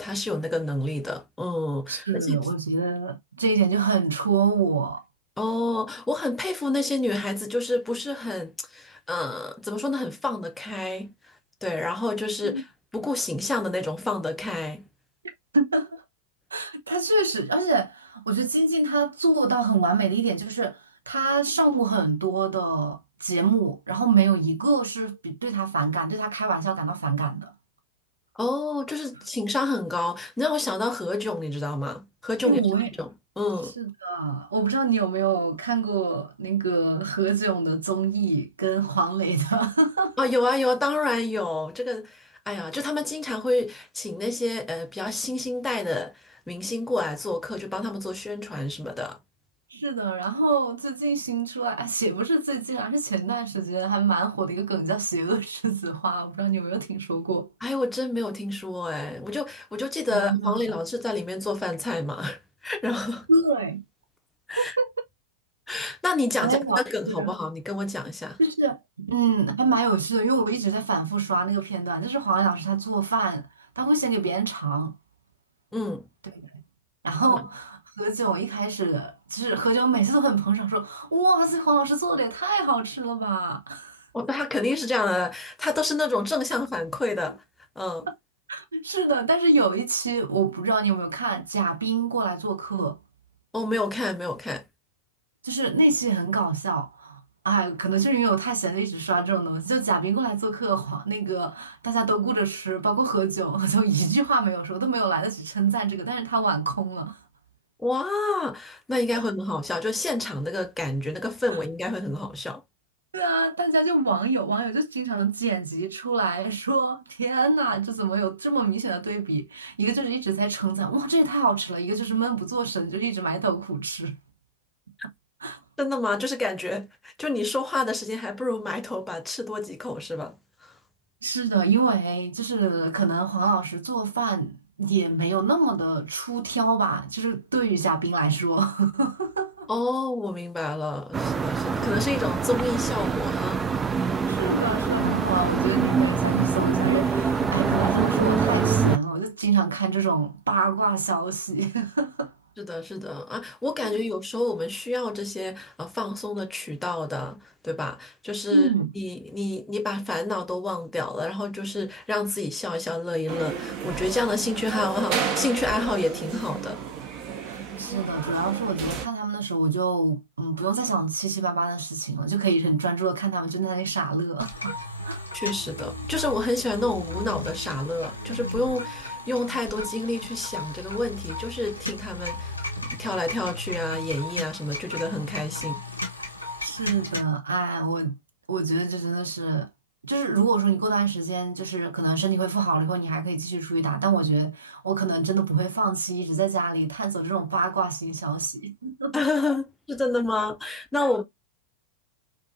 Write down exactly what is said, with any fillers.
他是有那个能力的，嗯，而且是，我觉得这一点就很戳我。哦，我很佩服那些女孩子，就是不是很，嗯、怎么说呢，很放得开，对，然后就是不顾形象的那种放得开，他确实，而且我觉得金靖他做到很完美的一点就是他上过很多的节目，然后没有一个是比对他反感、对他开玩笑感到反感的。哦，就是情商很高，你让我想到何炅，你知道吗？何炅也是哦，我也那种，嗯。是的，我不知道你有没有看过那个何炅的综艺跟黄磊的。哦，有啊有啊，当然有这个。哎呀，就他们经常会请那些呃比较新兴代的明星过来做客，就帮他们做宣传什么的。是的，然后最近新出来，啊也不是最近啊，是前段时间还蛮火的一个梗叫“邪恶栀子花”，我不知道你有没有听说过。哎，我真没有听说哎，我就我就记得黄磊老师在里面做饭菜嘛。然后，对，那你讲讲那还蛮搞笑的。梗好不好？你跟我讲一下。就是，嗯，还蛮有趣的，因为我一直在反复刷那个片段，就是黄磊老师他做饭，他会先给别人尝，嗯，对，然后何炅一开始就是何炅每次都很捧场，说哇塞，黄老师做的也太好吃了吧。我他肯定是这样的，他都是那种正向反馈的。嗯，是的，但是有一期我不知道你有没有看，贾冰过来做客，我没有看，没有看。就是那期很搞笑。哎，可能就是因为我太闲了，一直刷这种东西。就贾冰过来做客，黄那个大家都顾着吃，包括喝酒，何炅一句话没有说，都没有来得及称赞这个，但是他碗空了。哇，那应该会很好笑，就现场那个感觉，那个氛围应该会很好笑。对啊，大家就网友网友就经常剪辑出来说：“天呐，这怎么有这么明显的对比？一个就是一直在称赞，哇，这也太好吃了；一个就是闷不作声，就一直埋头苦吃。”真的吗？就是感觉，就你说话的时间还不如埋头把吃多几口，是吧？是的，因为就是可能黄老师做饭也没有那么的出挑吧，就是对于嘉宾来说。哦，我明白了，是的，是的，可能是一种综艺效果哈。是的，哇，我觉得你会怎么搜这个？哎，我真的太闲了，我就经常看这种八卦消息。是的，是的啊，我感觉有时候我们需要这些呃放松的渠道的，对吧？就是嗯，你你你把烦恼都忘掉了，然后就是让自己笑一笑、乐一乐，我觉得这样的兴趣爱好，兴趣爱好也挺好的。是的，主要是我觉得看他们的时候，我就嗯不用再想七七八八的事情了，就可以很专注的看他们就在那里傻乐。确实的，就是我很喜欢那种无脑的傻乐，就是不用用太多精力去想这个问题，就是听他们跳来跳去啊、演绎啊什么，就觉得很开心。是的，哎，我我觉得这真的是，就是如果说你过段时间就是可能身体恢复好了以后，你还可以继续出去打，但我觉得我可能真的不会放弃，一直在家里探索这种八卦新消息。是真的吗？那我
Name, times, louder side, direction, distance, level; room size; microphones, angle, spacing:
voice 1, 0.0-2.4 5.4-11.1 11.6-12.6 12.9-14.8 28.4-32.6 33.0-33.1 33.4-33.7 40.2-49.2 57.6-63.3 64.5-64.8 65.7-68.4 75.7-76.1 77.3-77.4 84.1-87.4 87.8-88.1 93.5-94.6 107.8-112.6 125.8-130.4 130.6-130.7 139.7-143.7 152.6-158.7 159.0-166.8 175.3-182.5 182.8-185.8 199.1-201.2, left 2 dB, 10° left, 0.7 m, -28 dB
voice 2, 1.9-5.0 12.4-12.6 15.5-16.0 16.5-20.8 21.1-27.5 32.4-32.9 33.8-40.3 49.7-57.5 60.1-60.6 63.3-63.8 64.6-64.9 66.4-66.8 67.1-67.3 68.4-73.5 73.8-74.9 77.0-84.0 88.1-88.2 88.5-93.0 95.4-97.2 97.4-107.2 113.1-124.2 125.4-125.6 131.2-139.7 144.3-152.3 158.5-158.9 167.5-174.7 175.0-175.2 186.6-188.2 188.5-189.7 190.0-199.1, right 4 dB, 75° right, 0.7 m, -25 dB
sound 1, 141.1-149.0, right 5 dB, 15° right, 0.3 m, -25 dB
sound 2, 163.3-169.1, right 7 dB, 40° right, 0.8 m, -32 dB
sound 3, 174.4-187.2, left 2 dB, 85° left, 0.9 m, -34 dB
4.6 x 2.6 x 2.5 m
figure-of-eight pair, 90°, 0 cm